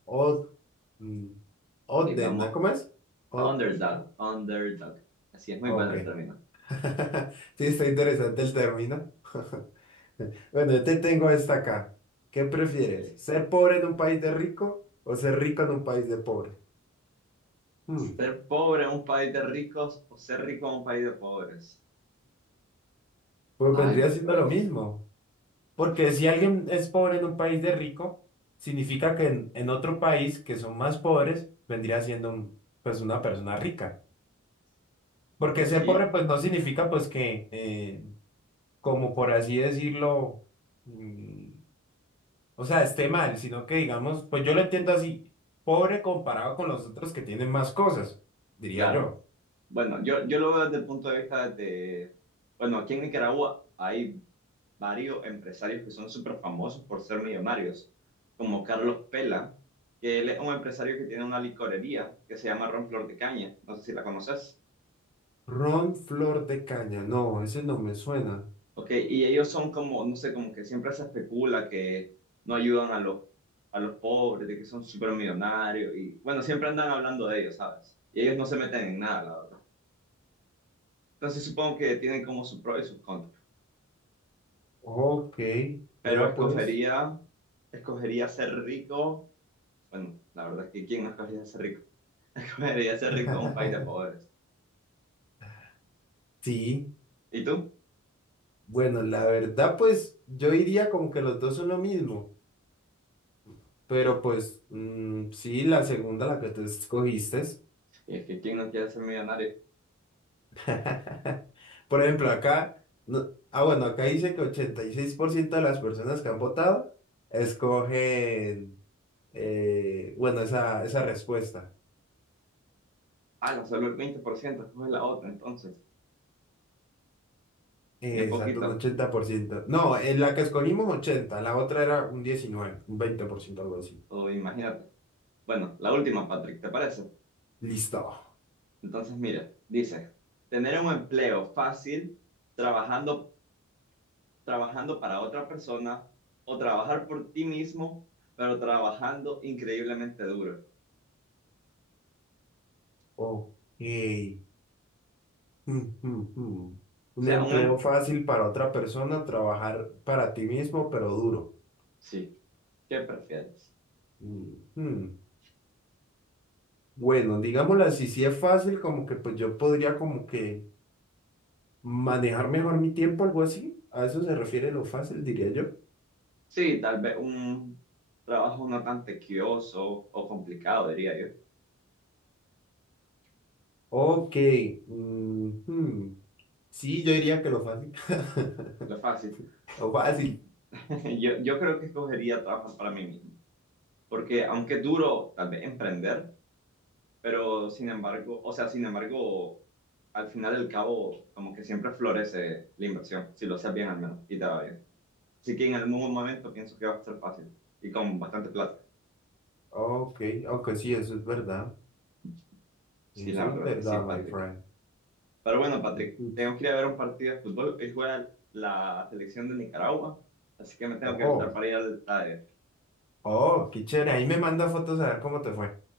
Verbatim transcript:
Odd, mm, odd de, ¿no? Digamos, ¿Cómo es? Odd, underdog, underdog. Así es muy bueno ok. el término. Sí, está interesante el término. Bueno, yo te tengo esta acá. ¿Qué prefieres? ¿Ser pobre en un país de rico o ser rico en un país de pobre? Hmm, ¿Ser pobre en un país de ricos o ser rico en un país de pobres? Pues vendría Ay, siendo lo pues, mismo. Porque si alguien es pobre en un país de rico, significa que en, en otro país que son más pobres, vendría siendo un- pues una persona rica. Porque pues ser pobre sí, pues no significa pues que, eh, como por así decirlo, mm, o sea, esté mal, sino que digamos, pues yo lo entiendo así, pobre comparado con los otros que tienen más cosas, diría claro. yo. Bueno, yo, yo lo veo desde el punto de vista de, bueno, aquí en Nicaragua hay varios empresarios que son súper famosos por ser millonarios, como Carlos Pela, que él es un empresario que tiene una licorería que se llama Ron Flor de Caña, no sé si la conoces. Ron Flor de Caña, no, ese no me suena. Ok, y ellos son como, no sé, como que siempre se especula que no ayudan a los, a los pobres, de que son súper millonarios, y bueno, siempre andan hablando de ellos, ¿sabes? Y ellos no se meten en nada, la verdad. Entonces supongo que tienen como su pro y sus contras. Ok, Pero vea pues. escogería, escogería ser rico. Bueno, la verdad es que ¿quién no escogería ser rico? Escogería ser rico en un país de pobres. Sí, ¿Y tú? bueno, la verdad pues yo diría como que los dos son lo mismo, pero pues mm, sí, la segunda, la que tú escogiste. Y es que ¿quién no quiere ser millonario? Por ejemplo, acá, no- ah, bueno, acá dice que ochenta y seis por ciento de las personas que han votado escogen, eh, bueno, esa, esa respuesta. Ah, no, solo el veinte por ciento escoge la otra, entonces. Bien Eh, exacto, un poquito. ochenta por ciento. No, en la que escogimos ochenta, la otra era un diecinueve, un veinte por ciento, algo así. O imagínate. Bueno, la última, Patrick, ¿te parece? Listo. Entonces, mira, dice, tener un empleo fácil trabajando, trabajando para otra persona o trabajar por ti mismo, pero trabajando increíblemente duro. Ok. Mm, mm, mm. O Un sea, un, empleo em- fácil para otra persona, trabajar para ti mismo, pero duro. sí, ¿qué prefieres? Mm, mm. Bueno, digámoslo así, si es fácil, como que pues yo podría como que manejar mejor mi tiempo, algo así. A eso se refiere lo fácil, diría yo. Sí, tal vez un trabajo no tan tequioso o complicado, diría yo. Ok. Mm, hmm. Sí, yo diría que lo fácil. Lo fácil. Lo fácil. Yo, yo creo que escogería trabajar para mí mismo, porque aunque es duro tal vez emprender, pero sin embargo, o sea, sin embargo, al final del cabo, como que siempre florece la inversión, si lo haces bien al menos y te va bien. Así que en algún momento pienso que va a ser fácil y con bastante plata. Ok, aunque sí, eso es verdad. Sí, la Eso es verdad que sí, verdad, my Patrick. friend. Pero bueno, Patrick, Mm. tengo que ir a ver un partido de fútbol. Hoy juega la selección de Nicaragua, así que me tengo que estar Oh, para ir al estadio. oh, qué chévere. Ahí me manda fotos a ver cómo te fue.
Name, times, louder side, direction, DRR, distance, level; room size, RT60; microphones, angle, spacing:
voice 1, 0.1-0.4 1.0-1.3 1.9-2.8 3.3-3.5 3.9-4.0 5.7-6.0 6.6-9.6 10.2-11.8 12.3-14.7 15.1-16.5 17.9-18.2 23.6-25.0 25.8-28.1 28.6-31.4 31.7-32.5 32.8-33.9 35.4-38.1 38.8-40.3 40.9-41.5 42.6-45.2 45.7-48.1 48.6-49.1 65.5-68.4 84.8-85.8 86.1-86.6 93.1-93.7 95.4-95.7 96.4-96.9 98.7-102.2 103.9-107.5 110.6-111.0 111.2-111.3 111.6-112.7 113.1-113.2 113.5-116.8 117.3-118.7 119.3-121.6 128.0-133.9 137.6-138.2 153.2-153.4 153.8-154.3 155.7-156.7 157.2-161.4 164.2-165.1 167.0-170.6 171.8-175.7 183.9-186.1 186.8-188.5 188.8-188.9 189.7-190.3 209.7-211.7 213.2-214.5 216.2-216.3 221.1-221.5 223.2-225.7, equal, 25° left, 2 dB, 0.6 m, -27 dB
voice 2, 2.1-2.5 3.4-4.9 5.5-6.3 12.9-13.0 18.2-21.7 23.7-24.4 35.6-36.0 48.8-49.0 49.7-52.1 52.6-53.5 53.8-54.2 54.8-57.8 58.4-59.5 60.0-64.5 68.9-72.0 72.5-73.1 73.7-77.8 78.1-79.4 81.2-83.2 86.0-87.2 87.8-89.2 89.9-90.1 90.4-91.7 92.4-94.1 97.3-97.6 108.1-109.5 123.4-125.6 128.1-128.7 134.1-134.7 135.5-137.0 138.8-139.4 139.7-140.0 140.5-142.1 142.6-143.2 144.5-146.0 146.5-147.9 148.4-150.5 157.2-157.7 162.0-162.2 162.9-163.5 176.5-177.7 178.3-179.0 179.3-181.3 189.0-189.3 190.7-193.3 194.1-196.2 197.2-199.5 200.1-204.7 205.4-207.3 207.8-208.7 213.2-214.2 215.5-216.1 216.4-218.2 218.5-220.1 220.8-222.3, right 1 dB, 40° right, 1 dB, 0.5 m, -30 dB
2.3 x 2.1 x 2.7 m, 0.34 s
head